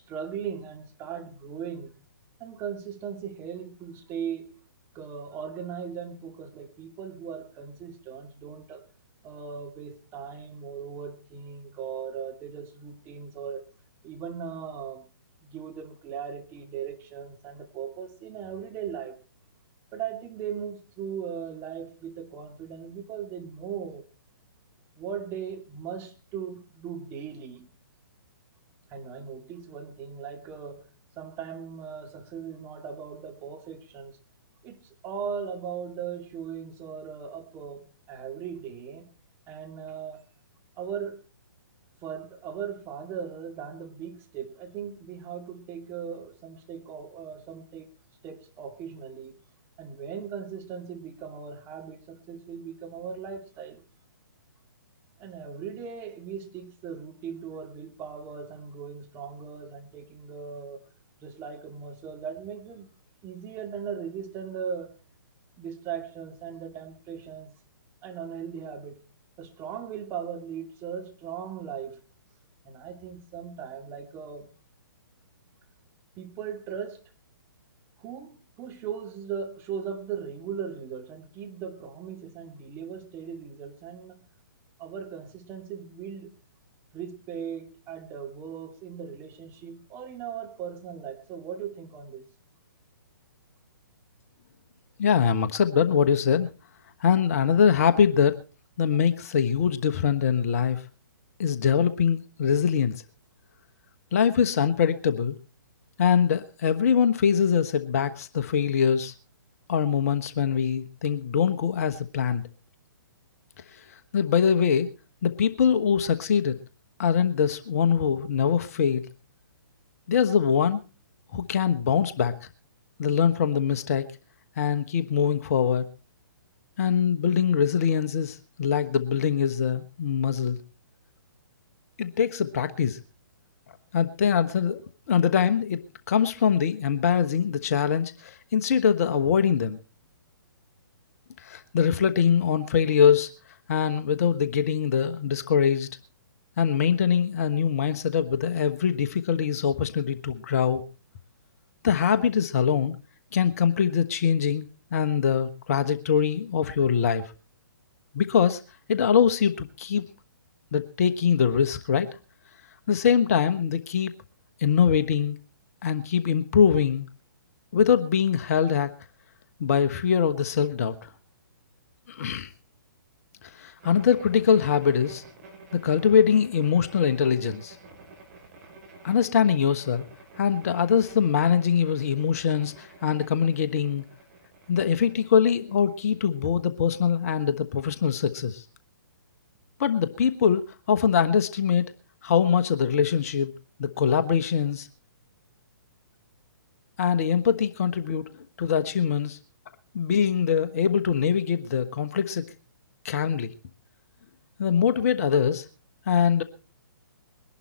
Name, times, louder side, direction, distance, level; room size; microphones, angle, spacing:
voice 1, 0.0-1.9 2.4-4.5 4.9-8.8 9.2-13.6 14.0-15.1 15.4-19.2 19.9-24.1 25.0-27.7 28.9-30.9 31.2-34.2 34.6-39.1 39.5-40.2 40.8-41.2 42.0-47.9 48.2-49.4 49.8-53.9 55.2-60.9 61.2-62.9 63.2-64.9 65.6-67.5 68.0-69.0 69.4-72.0 72.6-74.5 76.2-77.0 78.0-84.2 84.8-86.3 86.9-92.2, right 7 dB, 20° right, 2.4 m, -38 dB
voice 2, 95.0-96.5 97.0-98.4 98.8-100.8 101.4-103.0 104.1-105.4 106.0-109.1 109.7-112.4 114.1-114.9 115.2-116.5 117.0-119.0 120.1-120.8 121.3-122.3 123.0-124.0 124.6-125.8 126.8-130.6 132.0-133.0 133.9-134.8 135.1-135.8 136.1-139.8 141.4-143.3 143.7-145.9 146.6-150.8 151.8-152.9 153.3-157.3 158.1-158.6 158.9-160.0 160.7-162.1 162.9-164.1 164.6-165.4 165.8-167.1 167.7-168.9 169.6-171.1 172.1-172.5 173.6-175.2 175.7-177.8 179.0-180.0 180.4-184.0 184.7-188.6 189.8-190.6 190.9-191.9 192.2-193.5 193.8-194.9 197.0-198.3 198.6-199.4 199.9-202.5 203.0-203.5 204.6-205.6 206.1-206.4, left 7 dB, 40° left, 1.2 m, -23 dB
sound 1, 173.8-186.5, right 3 dB, 40° right, 5.9 m, -50 dB
21.5 x 11.5 x 4.3 m
figure-of-eight pair, 125°, 12 cm